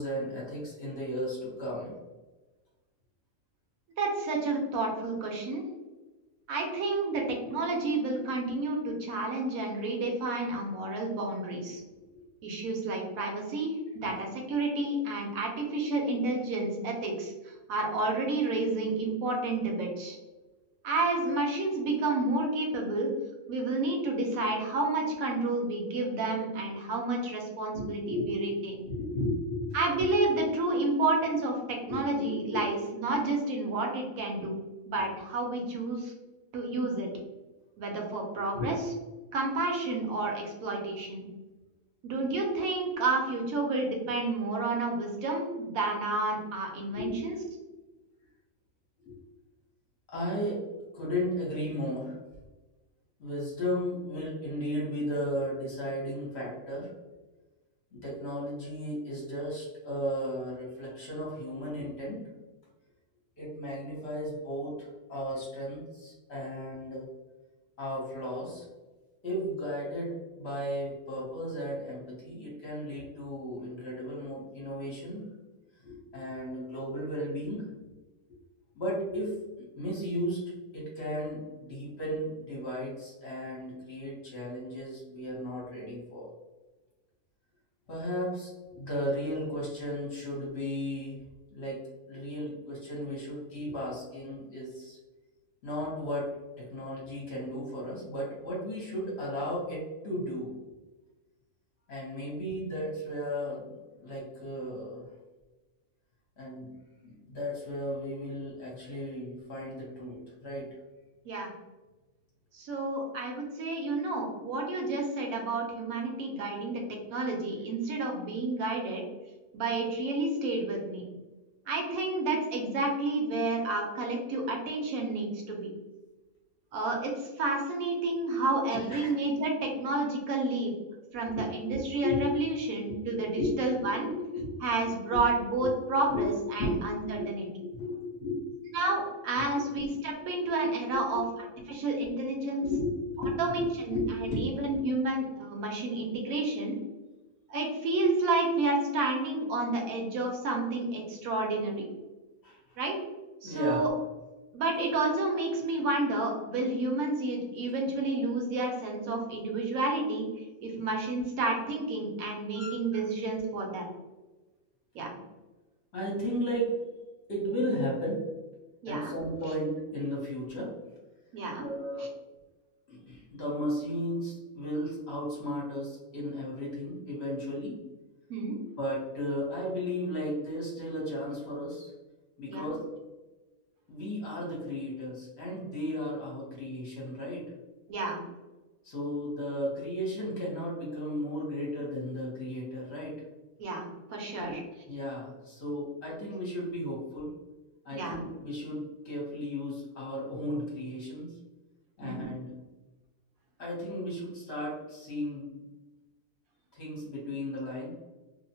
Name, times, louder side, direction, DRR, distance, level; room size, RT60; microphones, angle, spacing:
voice 1, 0.0-2.0 14.0-14.2 27.7-28.4 28.8-29.8 31.9-32.0 32.5-32.6 38.5-38.7 46.9-47.1 49.0-49.2 50.1-50.6 50.9-52.2 53.2-56.9 57.9-62.3 63.4-67.1 67.8-68.7 69.2-75.3 75.8-77.7 78.7-86.3 87.9-91.2 91.5-91.8 92.1-95.0 95.6-100.5 101.9-105.1 106.4-106.7 107.0-110.7 128.7-129.2 131.2-132.2 133.0-133.5 133.8-134.6 135.1-135.2 135.6-135.7 136.1-136.3 136.6-137.3 137.6-138.5 140.9-141.2 142.6-144.5 152.4-152.8 153.4-153.9 162.5-163.0 165.9-166.7 167.3-168.3 168.9-170.7 171.6-172.1 172.9-177.8 178.8-181.9 182.4-182.9 183.9-187.5 187.9-188.2 188.8-193.2 194.4-194.6 194.9-197.3 197.8-201.3 202.0-202.5 203.6-205.5 206.7-207.9, equal, 55° left, -4 dB, 0.9 m, -35 dB
voice 2, 4.0-5.6 6.5-11.8 12.4-20.2 20.8-23.1 23.5-28.9 29.7-34.6 34.9-36.1 36.5-37.1 37.8-38.8 39.3-41.2 42.0-47.4 111.2-111.5 112.5-119.0 119.5-121.1 121.7-125.7 126.7-130.7 131.1-134.1 134.6-137.5 138.7-141.2 141.7-142.7 143.4-146.8 147.5-151.9 152.8-153.0 153.4-153.9 154.5-160.3 160.6-163.9 164.9-165.2 168.8-169.1 171.3-171.7 172.0-172.1 178.3-178.6 182.5-182.7 187.9-188.2 193.6-194.6 197.9-198.2 202.0-202.2, right 2 dB, 75° right, 0 dB, 1.1 m, -30 dB
2.7 x 2.1 x 2.7 m, 1.2 s
omnidirectional pair, 1.5 m